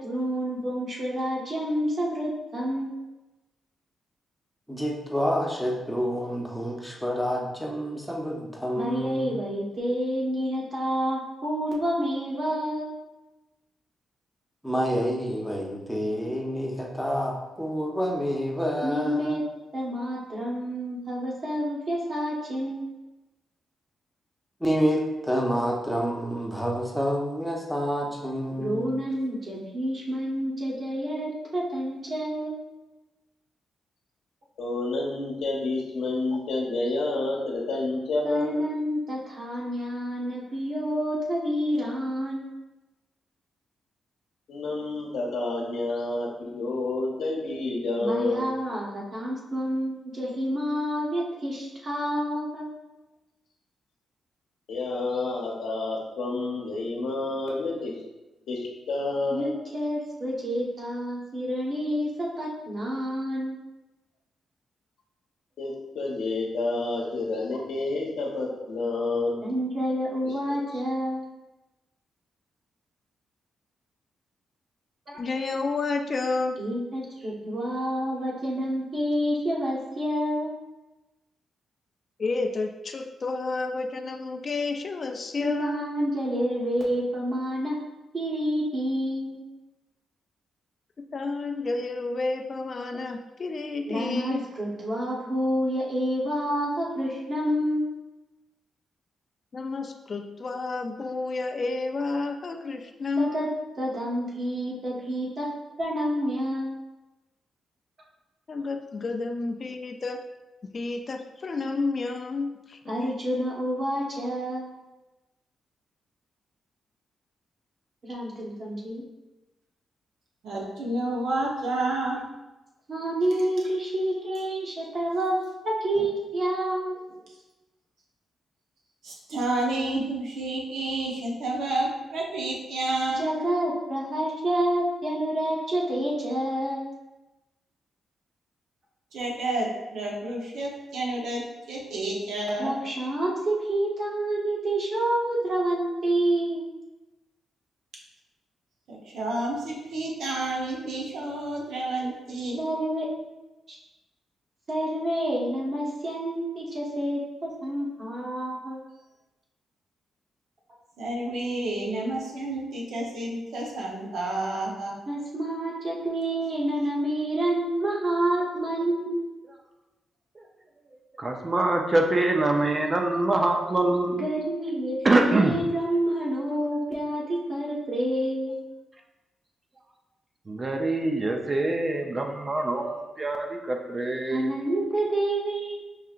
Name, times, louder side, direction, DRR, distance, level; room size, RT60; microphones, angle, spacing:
voice 1, 0.0-2.9 8.7-12.9 18.8-19.4 19.7-22.9 28.6-32.6 38.2-42.5 48.0-52.7 59.3-63.5 69.4-71.3 75.1-75.2 76.6-80.5 85.4-87.8 88.1-89.4 93.9-97.9 103.2-103.5 103.8-105.5 105.8-106.7 112.9-114.8 118.0-119.0 122.9-125.4 125.6-127.0 133.2-136.9 142.6-146.7 152.6-153.1 153.7-153.8 154.7-158.8 165.1-169.2 174.2-178.6 184.3-185.8, right 1 dB, 50° right, -4 dB, 1.2 m, -28 dB
voice 2, 4.7-9.3 14.6-19.4 24.6-28.9, equal, ahead, -2 dB, 0.7 m, -28 dB
voice 3, 34.6-38.6 44.5-48.5 54.7-58.0 58.5-59.5 65.6-69.5 70.2-70.6, left 2 dB, 80° left, -1 dB, 0.8 m, -29 dB
voice 4, 75.2-76.6 82.2-85.8 91.1-94.5 99.5-103.5 108.5-110.2 110.6-112.9, left 3 dB, 45° left, 4 dB, 0.4 m, -30 dB
voice 5, 120.4-122.2 129.0-133.3 139.1-142.8 148.9-152.6 161.0-164.9, right 2 dB, 85° right, -2 dB, 0.8 m, -30 dB
voice 6, 171.2-174.2 175.0-175.6 180.5-184.5, right 2 dB, 35° right, 3 dB, 0.4 m, -24 dB
4.7 x 2.7 x 2.4 m, 1.1 s
cardioid pair, 85°, 0 cm